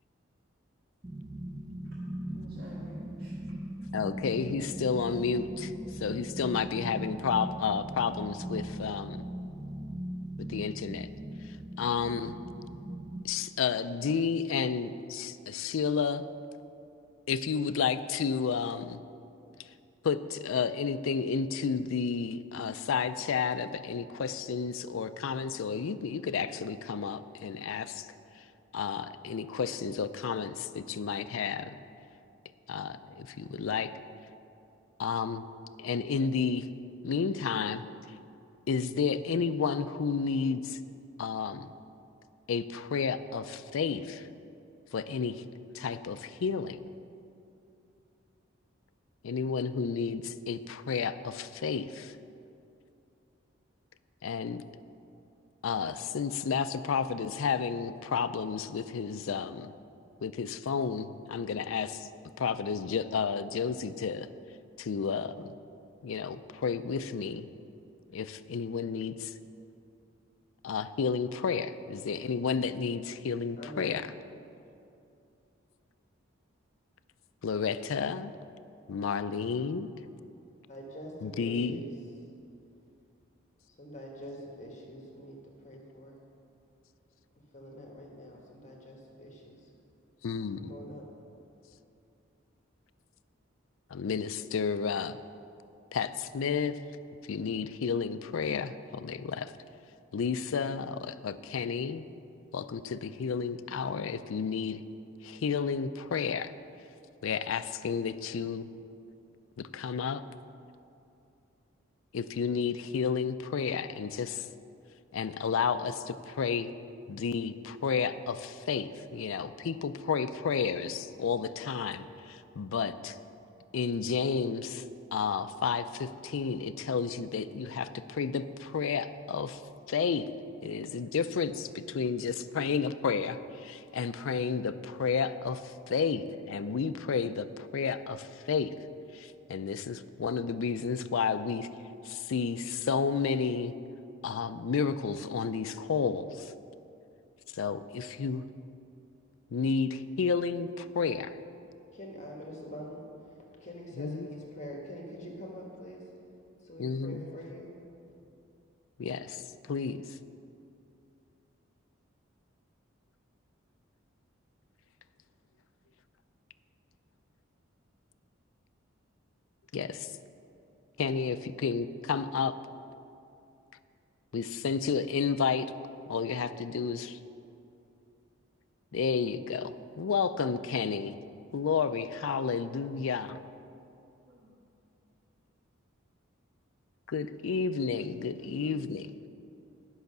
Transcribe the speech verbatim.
Okay, he's still on mute, so he still might be having prob uh, problems with um, with the internet. Um, uh, Dee and Sheila, if you would like to um, put uh, anything into the uh, side chat of any questions or comments, or you, you could actually come up and ask uh, any questions or comments that you might have, uh, if you would like. Um, and in the meantime, is there anyone who needs um, a prayer of faith for any type of healing? Anyone who needs a prayer of faith? And uh, since Master Prophet is having problems with his um, with his phone, I'm going to ask Prophetess jo uh, Josie to to uh, you know, pray with me if anyone needs uh, healing prayer. Is there anyone that needs healing prayer? Loretta, Marlene, Dee. Some digestive issues we need to pray for. I'm feeling that right now, some digestive issues. Mm. Minister uh, Pat Smith, if you need healing prayer. Oh, they left. Lisa or, or Kenny, welcome to the Healing Hour. If you need healing prayer, we're asking that you would come up if you need healing prayer, and just and allow us to pray the prayer of faith. You know, people pray prayers all the time, but in James uh, five fifteen, it tells you that you have to pray the prayer of faith. There's a difference between just praying a prayer and praying the prayer of faith. And we pray the prayer of faith. And this is one of the reasons why we see so many uh, miracles on these calls. So if you need healing prayer. Kenny, uh, Minister Mama, Kenny says he needs prayer. Kenny, could you come up, please? So we mm-hmm. pray for you. Yes, please. Yes. Kenny, if you can come up. We sent you an invite. All you have to do is... There you go. Welcome, Kenny. Glory, hallelujah. Good evening, good evening.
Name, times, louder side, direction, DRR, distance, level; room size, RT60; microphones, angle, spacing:
sound 1, 1.0-13.2, right 1 dB, 20° right, 0.4 m, -39 dB
voice 1, 2.3-3.3 184.3-184.5 188.4-189.3, equal, 45° right, -6 dB, 1.6 m, -50 dB
voice 2, 3.9-5.7 6.0-9.2 10.4-11.1 11.8-12.3 13.2-16.2 17.3-19.0 20.0-28.1 28.7-31.8 32.7-33.9 35.0-35.4 35.8-36.7 37.0-37.8 38.7-40.8 41.2-41.7 42.5-44.2 44.9-45.4 45.7-46.8 49.2-52.2 54.2-54.6 55.6-59.7 60.2-62.1 62.4-64.3 64.8-65.5 66.0-67.5 68.1-69.3 70.6-74.0 77.4-78.3 78.9-79.9 81.2-81.8 90.2-90.7 93.9-95.2 95.9-96.8 97.3-99.5 100.1-102.0 102.5-104.8 105.2-106.5 107.2-108.7 109.6-110.2 112.1-114.5 115.1-116.7 117.1-123.2 123.7-124.8 125.1-129.6 129.9-130.3 130.6-138.7 139.1-141.7 142.1-143.7 144.2-146.5 147.6-148.4 149.5-151.3 154.0-154.3 156.8-157.2 159.0-159.4 159.7-160.0 169.7-170.1 171.0-172.6 174.3-175.7 176.1-177.2 178.9-181.1 181.5-183.4 187.1-189.1, left 6 dB, 80° left, 13 dB, 0.4 m, -31 dB
voice 3, 73.6-74.0 80.7-82.0 83.7-86.2 87.5-89.7 90.6-91.2 151.9-156.1 156.6-157.7, equal, 35° left, -1 dB, 1.3 m, -45 dB
12.0 x 5.7 x 6.7 m, 2.6 s
head